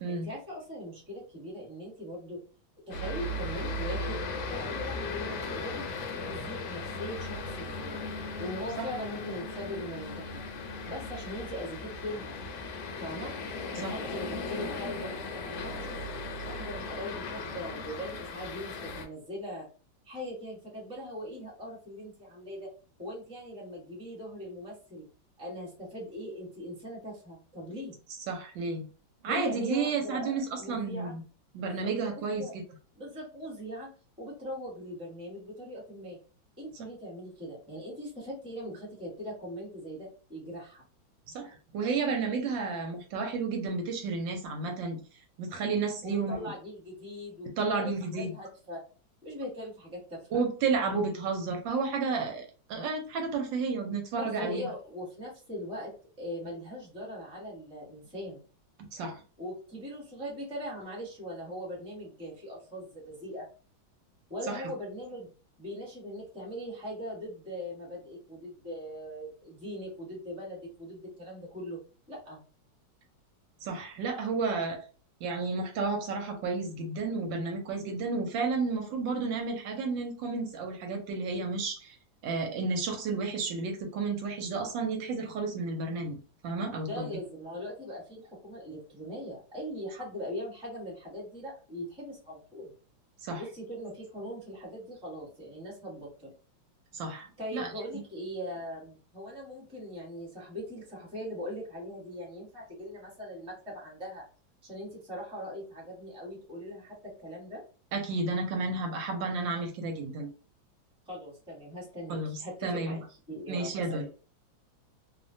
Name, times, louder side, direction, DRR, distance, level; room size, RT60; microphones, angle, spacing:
voice 1, 0.1-2.4 2.9-5.8 6.1-8.0 8.4-10.4 10.9-12.4 13.0-13.3 13.7-16.0 16.4-19.6 20.0-22.7 23.0-25.0 25.4-27.9 29.3-31.1 31.6-32.5 32.9-33.9 34.2-36.2 36.6-40.8 46.0-48.8 49.2-50.4 54.2-55.9 56.2-58.4 59.4-63.5 64.3-65.3 65.6-71.8 72.1-72.4 77.8-77.9 86.8-92.7 93.4-96.3 97.4-104.2 104.6-107.6 111.1-114.0, equal, 5° right, -5 dB, 0.7 m, -40 dB
Scottish village traffic noise, 2.9-19.1, left 2 dB, 70° left, 1.1 m, -37 dB
voice 2, 28.3-28.9 29.2-31.2 31.5-32.6 41.3-45.0 45.4-46.4 47.6-48.3 50.3-54.7 58.9-59.2 64.5-64.6 73.6-74.8 75.2-82.0 82.2-86.2 86.4-87.1 93.2-93.4 96.9-97.7 107.9-110.3 112.1-113.0 113.5-114.1, right 4 dB, 80° right, 3 dB, 1.3 m, -32 dB
3.1 x 2.1 x 2.6 m, 0.38 s
omnidirectional pair, 2.1 m